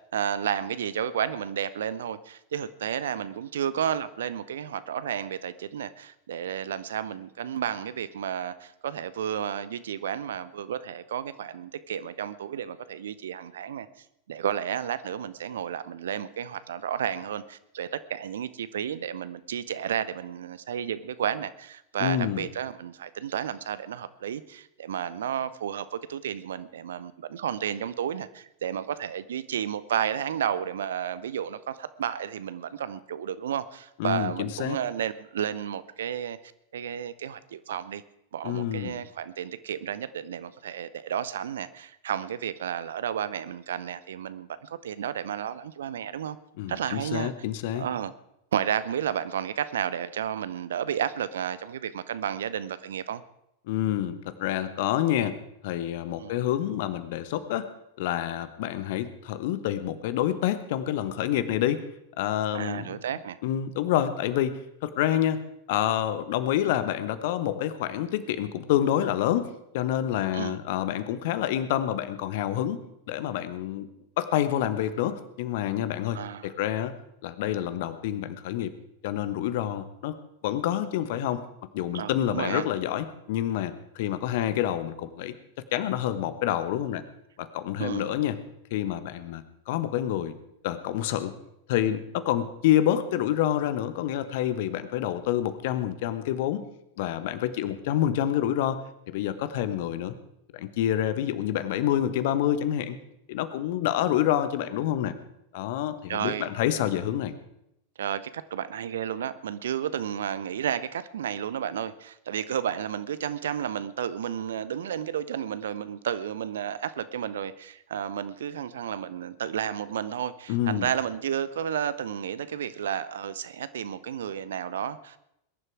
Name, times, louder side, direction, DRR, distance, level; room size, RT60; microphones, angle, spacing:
voice 1, 0.1-13.9 14.3-38.0 38.3-46.4 46.7-47.3 47.7-48.1 48.5-53.2 56.2-56.3 62.5-63.4 70.3-70.6 76.1-76.5 81.9-82.7 87.8-88.1 106.1-106.5 108.0-125.2, right 9 dB, 60° right, 16 dB, 0.7 m, -32 dB
voice 2, 22.0-22.5 34.0-34.8 38.4-39.0 46.6-47.8 53.7-55.4 55.6-57.7 58.0-61.8 62.2-63.0 63.4-72.8 73.1-73.9 74.2-76.9 77.2-78.7 79.0-80.2 80.4-81.4 81.7-85.3 85.7-87.0 87.4-88.4 88.7-90.3 90.6-91.3 91.7-96.6 97.0-98.8 99.1-100.1 100.5-103.0 103.3-105.1 105.5-107.3 120.5-120.9, left 11 dB, 50° left, 12 dB, 1.2 m, -27 dB
21.5 x 11.0 x 4.7 m, 0.80 s
figure-of-eight pair, 90°, 0 cm